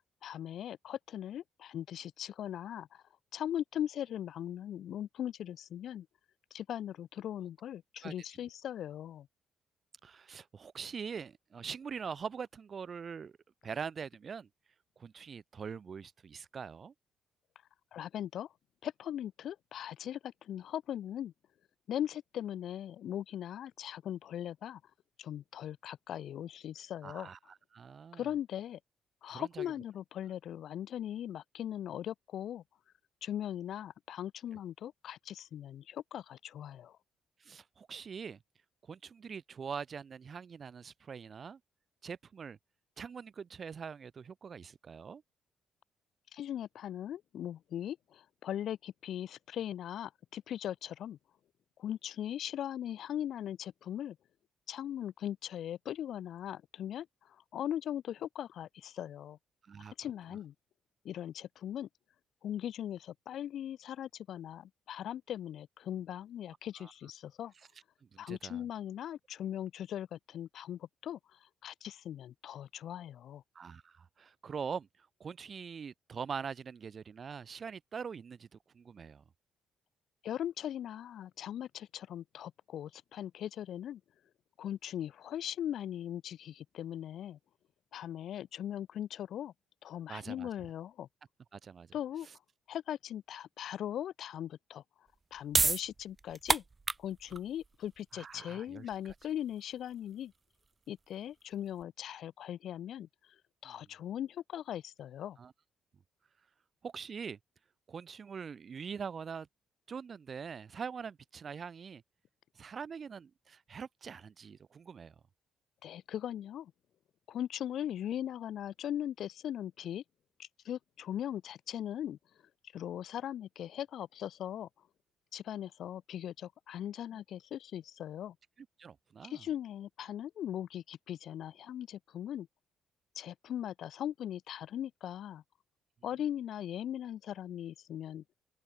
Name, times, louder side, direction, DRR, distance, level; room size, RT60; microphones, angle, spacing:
voice 1, 0.2-3.0 3.3-6.1 6.5-9.3 17.9-18.5 18.8-21.3 21.9-24.8 25.2-27.3 28.1-28.8 29.2-32.6 33.2-37.0 46.3-51.2 51.8-54.2 54.7-59.4 60.0-60.5 61.0-61.9 62.4-67.5 68.2-73.4 80.2-84.0 84.6-87.4 87.9-89.5 89.8-91.1 91.9-92.3 92.7-94.8 95.3-96.6 97.0-100.3 100.9-103.1 103.6-105.4 115.8-116.7 117.3-120.0 120.4-122.2 122.7-124.7 125.3-128.3 129.2-132.5 133.1-135.4 136.0-138.2, left 10 dB, 70° left, 1.4 m, -39 dB
voice 2, 10.0-13.3 13.6-14.5 15.0-16.9 27.0-28.3 29.3-29.7 37.4-38.4 38.9-41.6 42.0-42.6 43.0-45.2 59.7-59.9 60.3-60.4 66.8-66.9 68.1-68.7 73.5-74.9 75.2-79.2 90.1-90.5 91.5-91.9 98.1-98.9 103.6-103.7 105.4-105.5 106.8-107.4 107.9-109.5 109.9-112.0 112.6-115.1 128.8-129.4, right 6 dB, 45° right, 2.5 m, -43 dB
sound 1, 95.1-101.8, right 4 dB, 30° right, 0.5 m, -34 dB
open air
cardioid pair, 90°, 0 cm